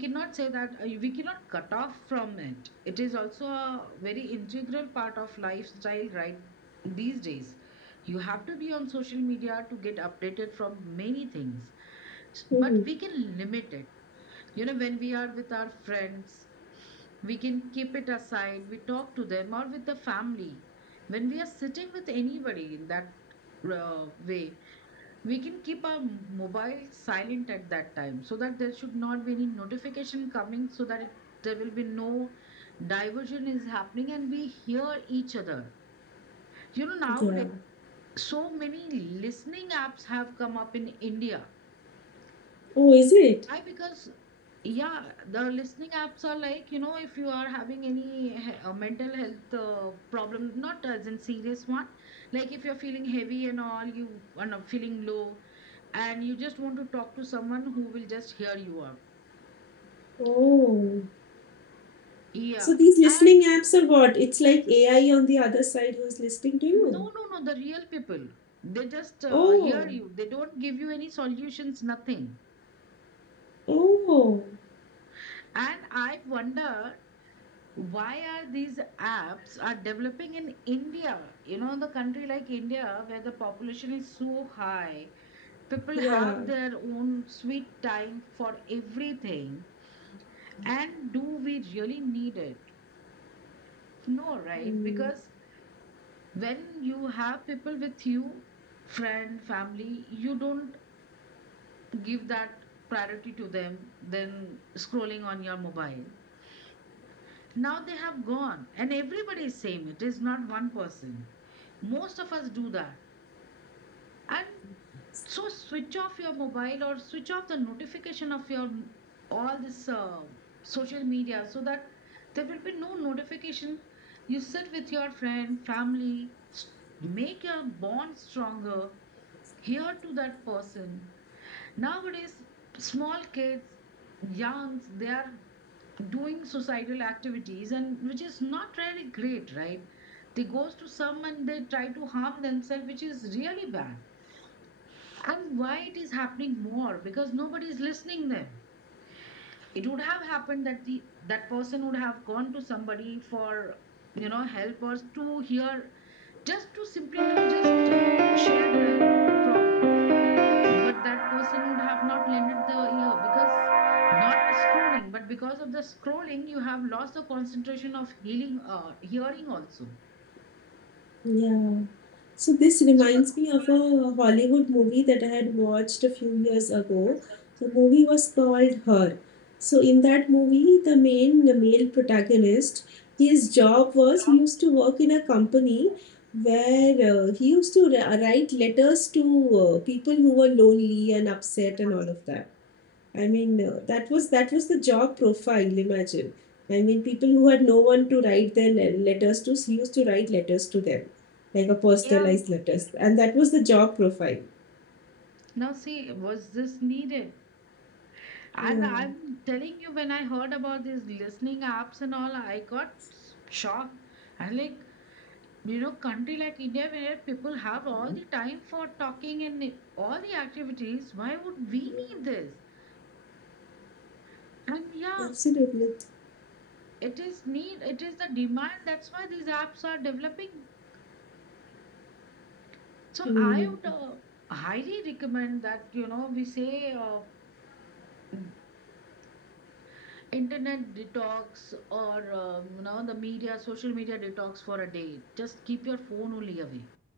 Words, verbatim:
cannot say that uh, we cannot cut off from it. It is also a very integral part of lifestyle right these days. You have to be on social media to get updated from many things. S- but we can limit it. You know, when we are with our friends, we can keep it aside, we talk to them, or with the family. When we are sitting with anybody in that uh, way, we can keep our mobile silent at that time, so that there should not be any notification coming, so that it, there will be no diversion is happening, and we hear each other. You know, nowadays Yeah. so many listening apps have come up in India. Oh, is it? Why? Because yeah, the listening apps are like, you know, if you are having any he- uh, mental health uh, problem, not as in serious one, like if you're feeling heavy and all, you are not feeling low, and you just want to talk to someone who will just hear you out. Oh. So Yeah, these and listening apps are what? It's like A I on the other side who's listening to no, you. no, no, the real people, they just uh, hear Oh. you. They don't give you any solutions, nothing. Oh. And I wonder why are these apps are developing in India, you know, the country like India where the population is so high, people have Yeah. their own sweet time for everything, and do we really need it? No, right? Mm. Because when you have people with you, friend, family, you don't give that priority to them, then scrolling on your mobile. Now they have gone, and everybody is same. It is not one person. Most of us do that. And so switch off your mobile or switch off the notification of your all this uh, social media, so that there will be no notification. You sit with your friend, family, s- make your bond stronger, hear to that person. Nowadays, small kids, youngs, they are doing suicidal activities, and which is not really great, right? They goes to some and they try to harm themselves, which is really bad. And why it is happening more? Because nobody is listening them. It would have happened that the that person would have gone to somebody for, you know, help or to hear, just to simply to just uh, share their problem. But that person would have not lended the ear, because not scrolling, but because of the scrolling, you have lost the concentration of healing, uh, hearing also. Yeah. So this So the reminds me of a Hollywood movie that I had watched a few years ago. The movie was called Her. So in that movie, the main the male protagonist, his job was he used to work in a company where uh, he used to ri- write letters to uh, people who were lonely and upset and all of that. I mean, uh, that was that was the job profile. Imagine. I mean, people who had no one to write their le- letters to, he used to write letters to them, like a yeah, personalized letters, and that was the job profile. now see, was this needed? And Yeah. I'm telling you, when I heard about these listening apps and all, I got s- shocked. And like, you know, country like India where people have all the time for talking and i- all the activities, why would we need this? And yeah, Absolutely. it is need, it is the demand. That's why these apps are developing. So I would Mm. uh, highly recommend that, you know, we say uh, internet detox, or um, you know, the media social media detox for a day. Just keep your phone only away.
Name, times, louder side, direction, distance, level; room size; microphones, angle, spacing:
voice 1, 0.0-6.5 6.8-13.9 14.3-16.3 16.8-20.6 21.1-23.1 23.6-31.1 31.4-35.7 36.5-37.5 38.2-41.5 43.5-44.2 44.6-59.0 62.3-62.8 63.0-63.3 66.7-68.3 68.6-72.3 75.1-77.0 77.8-89.6 90.0-90.1 90.4-92.6 94.0-95.2 96.3-98.4 98.9-100.8 101.9-106.1 106.4-106.7 107.3-111.2 111.5-113.0 114.3-114.6 115.3-118.9 119.3-120.4 120.6-126.7 127.0-129.0 129.6-132.4 132.7-133.6 134.2-135.5 136.0-144.0 144.3-144.5 144.9-148.6 149.1-153.8 154.2-159.9 160.2-160.3 160.7-163.6 163.8-170.0 173.0-173.2 173.6-173.8 177.1-177.2 184.2-184.3 185.9-186.0 191.8-191.9 202.0-202.4 205.6-207.4 208.1-215.3 215.6-222.6 224.3-224.4 224.7-225.4 227.0-230.6 233.1-234.2 234.5-237.2 238.3-238.5 239.9-246.9, right 4 dB, 90° right, 0.6 m, -34 dB
voice 2, 12.5-12.8 37.2-37.5 42.8-43.4 60.2-61.1 62.7-67.1 69.3-69.8 73.7-74.5 86.0-86.5 94.6-95.1 171.2-171.9 172.4-177.2 177.6-179.2 179.7-182.7 183.2-185.9 186.3-192.4 193.1-196.3 196.7-201.0 201.5-204.4 208.6-208.9 221.9-222.0 225.2-225.9 233.3-233.7, left 4 dB, 50° left, 0.4 m, -20 dB
sound 1, 157.2-165.0, right 5 dB, 40° right, 0.3 m, -23 dB
11.5 x 4.0 x 2.9 m
head